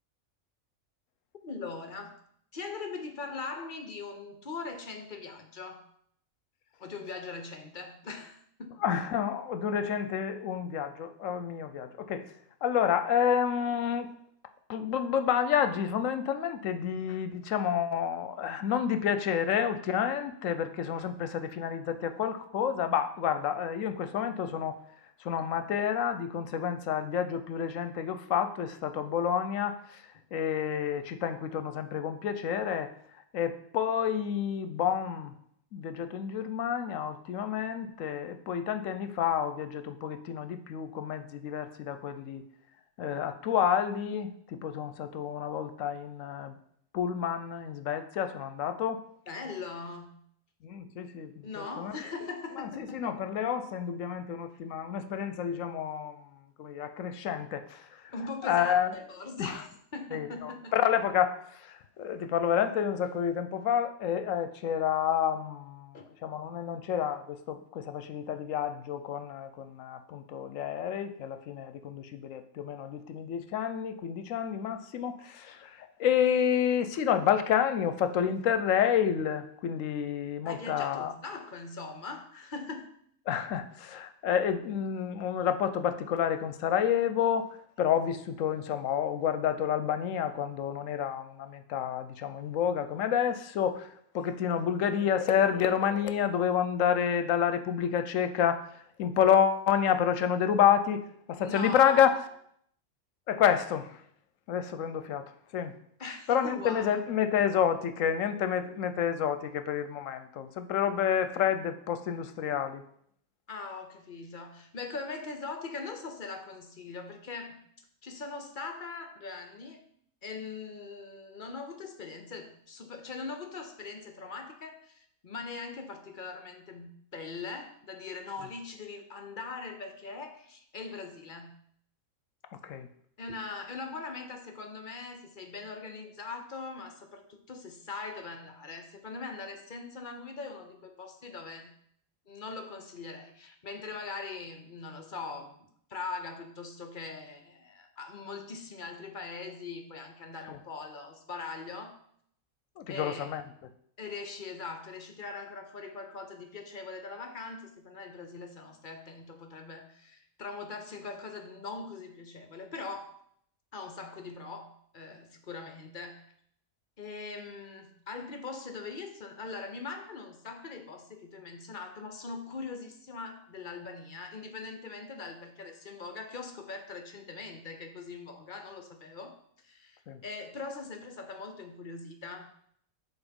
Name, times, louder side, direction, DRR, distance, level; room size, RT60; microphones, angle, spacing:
voice 1, 1.4-2.2 2.5-5.9 6.8-8.8 49.3-50.2 51.4-53.1 58.1-59.6 59.9-60.9 65.9-66.1 80.4-82.9 101.4-102.1 106.0-107.0 113.5-117.6 118.0-119.8 120.2-131.6 133.2-141.7 142.3-152.0 152.9-153.4 154.0-163.1 163.7-166.3 167.0-179.4 179.6-182.5, left 4 dB, 45° left, 6 dB, 0.7 m, -41 dB
voice 2, 8.8-12.3 12.6-14.1 14.7-24.8 25.2-30.0 30.3-32.9 33.3-35.3 35.7-42.4 43.0-46.6 46.9-49.0 50.6-51.9 52.6-56.3 56.6-58.0 58.4-58.9 59.4-59.6 60.1-81.1 83.3-87.5 87.8-102.2 103.3-104.0 104.5-105.7 106.3-112.8 132.6-132.9 150.5-150.6 152.8-153.4 180.1-180.2, left 8 dB, 75° left, 10 dB, 1.0 m, -29 dB
7.0 x 4.1 x 5.2 m, 0.67 s
omnidirectional pair, 1.4 m